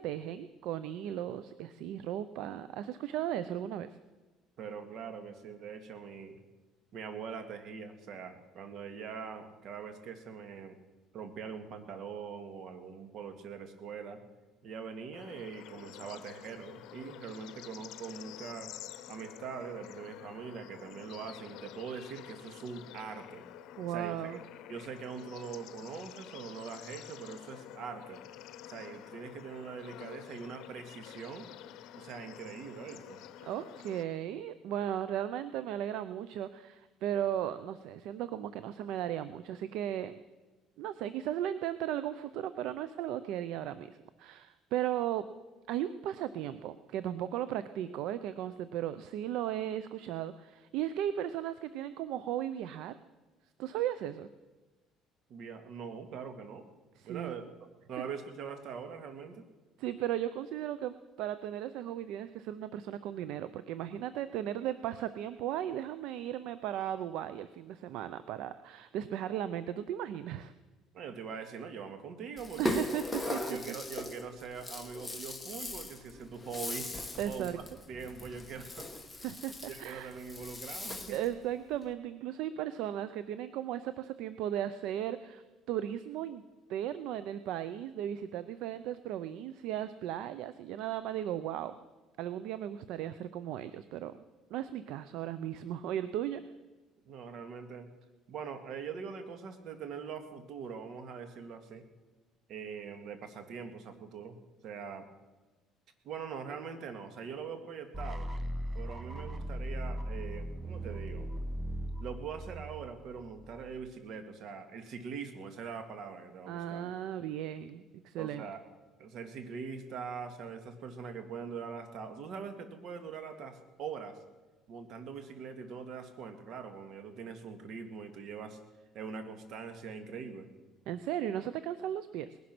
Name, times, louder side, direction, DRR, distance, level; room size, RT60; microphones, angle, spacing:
voice 1, 0.0-4.0 23.8-24.4 33.4-40.1 40.8-45.3 45.7-53.0 53.6-54.3 57.0-57.4 59.8-70.5 72.6-73.4 77.2-77.6 79.2-80.1 81.1-86.4 86.7-91.7 92.2-94.2 94.5-96.4 116.5-118.5 130.9-132.4, right 11 dB, 75° right, 13 dB, 0.6 m, -36 dB
voice 2, 4.6-6.4 6.9-10.8 11.1-14.2 14.6-18.7 19.1-23.5 23.9-24.4 24.7-28.2 28.7-31.5 32.0-33.2 55.3-56.7 57.0-57.5 57.9-59.4 70.9-72.8 73.3-77.6 77.9-78.9 79.7-81.2 97.1-97.9 98.3-101.8 102.5-104.4 104.6-105.1 106.0-108.3 108.7-111.3 112.0-116.9 118.2-118.6 119.0-124.2 124.7-128.6 128.9-130.5, right 6 dB, 60° right, 8 dB, 2.0 m, -43 dB
Bird / Insect / Frog, 15.1-34.0, left 11 dB, 75° left, 0.9 m, -49 dB
Rattle (instrument), 72.4-81.3, left 1 dB, 10° left, 1.5 m, -39 dB
sound 1, 107.9-113.9, right 1 dB, 15° right, 1.0 m, -38 dB
19.5 x 11.5 x 6.1 m, 1.2 s
cardioid pair, 115°, 0 cm